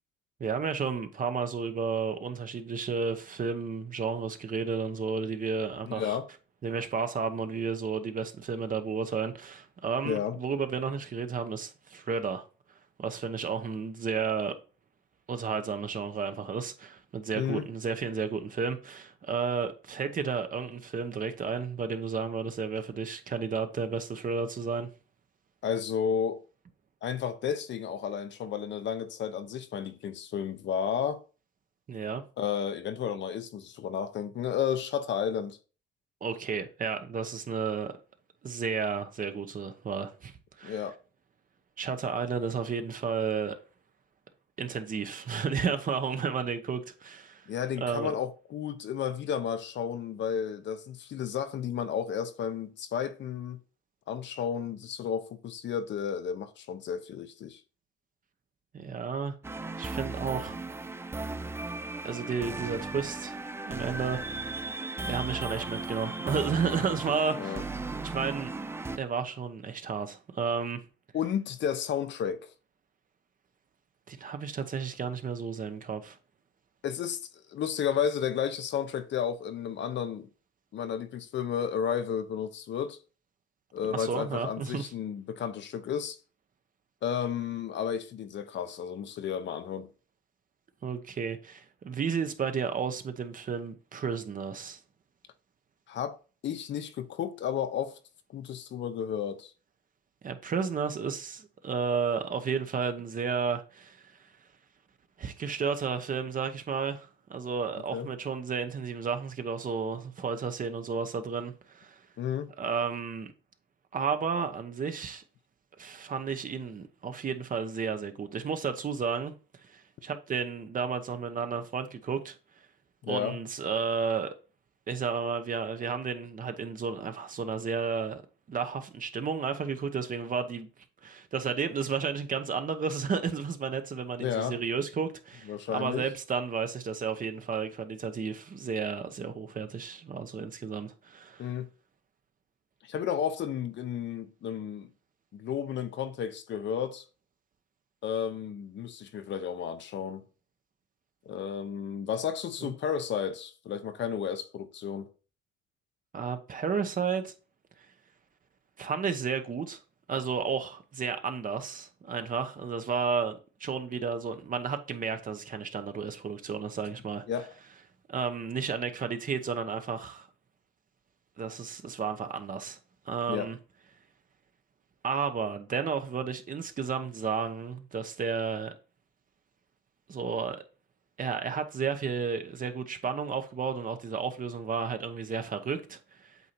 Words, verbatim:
Wir haben ja schon ein paar Mal so über unterschiedliche Filmgenres geredet und so, die wir einfach, Ja, denen wir Spaß haben und wie wir so die besten Filme da beurteilen. Ähm, ja. worüber wir noch nicht geredet haben, ist Thriller. Was finde ich auch ein sehr unterhaltsames Genre einfach ist. Mit sehr Mhm. guten, sehr vielen sehr guten Filmen. Äh, fällt dir da irgendein Film direkt ein, bei dem du sagen würdest, der wäre für dich Kandidat, der beste Thriller zu sein? Also einfach deswegen auch allein schon, weil er eine lange Zeit an sich mein Lieblingsfilm war. Ja. Äh, eventuell auch noch ist, muss ich drüber nachdenken. Äh, Shutter Island. Okay, ja, das ist eine sehr, sehr gute Wahl. Ja. Shutter Island ist auf jeden Fall intensiv, die Erfahrung, wenn man den guckt. Ja, den kann man Äh, auch gut immer wieder mal schauen, weil das sind viele Sachen, die man auch erst beim zweiten Anschauen sich so darauf fokussiert. Der, der macht schon sehr viel richtig. ja, ich finde auch, also die, dieser Twist am Ende, der hat mich schon echt mitgenommen. Das war, Ja. ich meine, der war schon echt hart. Ähm, Und der Soundtrack. den habe ich tatsächlich gar nicht mehr so sehr im Kopf. Es ist lustigerweise der gleiche Soundtrack, der auch in einem anderen meiner Lieblingsfilme Arrival benutzt wird, äh, Ach weil es so, einfach ja. an sich ein bekanntes Stück ist. Ähm, aber ich finde ihn sehr krass, also musst du dir mal anhören. Okay. Wie sieht es bei dir aus mit dem Film Prisoners? Hab ich nicht geguckt, aber oft Gutes drüber gehört. Ja, Prisoners ist äh, auf jeden Fall ein sehr gestörter Film, sag ich mal. Also auch Okay. mit schon sehr intensiven Sachen. Es gibt auch so Folterszenen und sowas da drin. Mhm. Ähm, aber an sich fand ich ihn auf jeden Fall sehr, sehr gut. Ich muss dazu sagen, ich habe den damals noch mit einem anderen Freund geguckt Ja. und äh, ich sag mal, wir, wir haben den halt in so einfach so einer sehr lachhaften Stimmung einfach geguckt. Deswegen war die, das Erlebnis wahrscheinlich ein ganz anderes, als was man hätte, wenn man ihn so Ja. seriös guckt. Aber Wahrscheinlich. selbst dann weiß ich, dass er auf jeden Fall qualitativ sehr, sehr hochwertig war, so insgesamt. Mhm. Ich habe ihn auch oft in, in einem lobenden Kontext gehört. Ähm, müsste ich mir vielleicht auch mal anschauen. Ähm, was sagst du zu Parasite? Vielleicht mal keine U S-Produktion. Äh, Parasite fand ich sehr gut. Also auch sehr anders, einfach. Also das war schon wieder so, man hat gemerkt, dass es keine Standard-U S-Produktion ist, sage ich mal. Ja. Ähm, nicht an der Qualität, sondern einfach, das ist, es war einfach anders. Ähm, Ja. aber dennoch würde ich insgesamt sagen, dass der so, er, er hat sehr viel, sehr gut Spannung aufgebaut und auch diese Auflösung war halt irgendwie sehr verrückt.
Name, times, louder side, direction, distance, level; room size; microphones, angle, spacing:
voice 1, 0.4-6.2 6.6-12.4 13.0-14.5 15.3-24.9 31.9-32.2 36.2-37.9 38.4-40.3 40.6-40.9 41.8-43.6 44.6-47.5 47.8-48.1 58.7-59.3 59.8-60.6 62.0-63.3 63.6-64.7 65.1-68.5 68.9-70.8 74.1-76.2 83.9-84.9 90.8-94.8 100.2-104.0 105.2-112.0 112.6-113.3 113.9-115.2 115.8-119.3 119.7-122.4 123.1-124.3 124.9-128.2 128.5-130.7 131.0-141.5 152.6-152.7 156.1-157.3 158.8-159.8 160.1-167.2 168.1-170.3 171.4-172.8 173.1-173.6 175.0-178.7 180.1-180.6 181.2-186.4, right 6 dB, 45° right, 0.9 m, -32 dB
voice 2, 5.9-6.3 10.0-10.4 17.3-17.7 25.6-26.4 27.0-31.2 32.4-35.6 40.6-41.0 47.5-53.6 54.1-57.6 67.4-67.6 71.1-72.5 76.8-77.2 77.5-80.3 80.7-83.0 83.7-86.2 87.0-89.9 95.9-96.2 96.4-98.0 98.3-99.5 107.9-108.1 112.2-112.5 123.0-123.4 134.2-134.6 135.5-136.0 141.4-141.7 142.8-144.9 145.3-147.0 148.0-150.2 151.3-155.1 167.3-167.5 173.3-173.5, left 8 dB, 65° left, 0.8 m, -32 dB
sound 1, 59.4-69.0, right 3 dB, 10° right, 0.4 m, -36 dB
8.1 x 2.8 x 4.4 m
cardioid pair, 90°, 20 cm